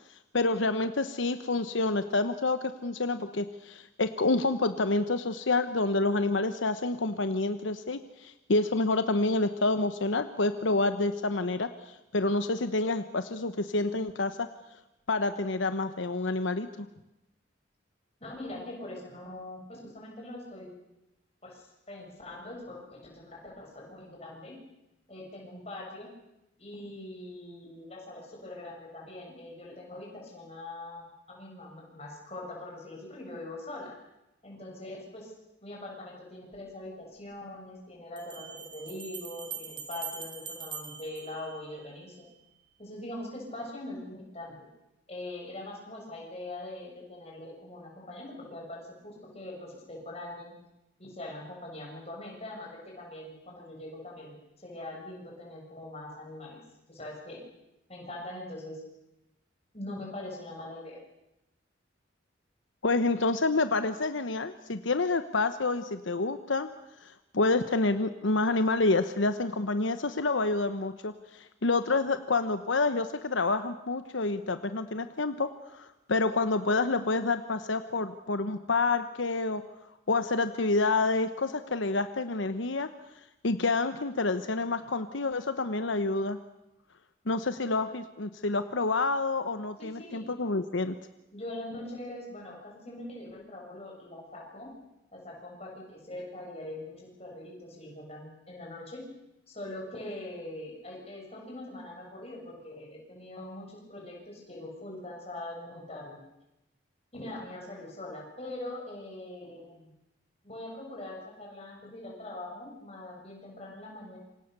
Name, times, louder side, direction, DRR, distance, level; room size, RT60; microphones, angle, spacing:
voice 1, 0.3-14.5 15.1-16.9 62.8-66.7 67.0-79.6 80.1-82.9 83.4-86.4 87.3-90.9, left 3 dB, 80° left, 10 dB, 1.1 m, -28 dB
voice 2, 18.2-20.7 21.4-24.6 25.1-26.1 26.6-33.9 34.4-35.3 35.6-42.3 42.8-44.5 45.1-50.5 51.0-56.6 56.9-57.4 57.9-58.8 59.7-61.0 89.8-90.3 91.3-94.7 95.1-99.0 99.5-106.2 107.1-109.9 110.4-114.2, left 1 dB, 30° left, -1 dB, 7.3 m, -42 dB
Bell, 36.5-36.6 38.2-42.1, right 7 dB, 25° right, 3.2 m, -42 dB
27.0 x 25.5 x 6.8 m, 0.91 s
head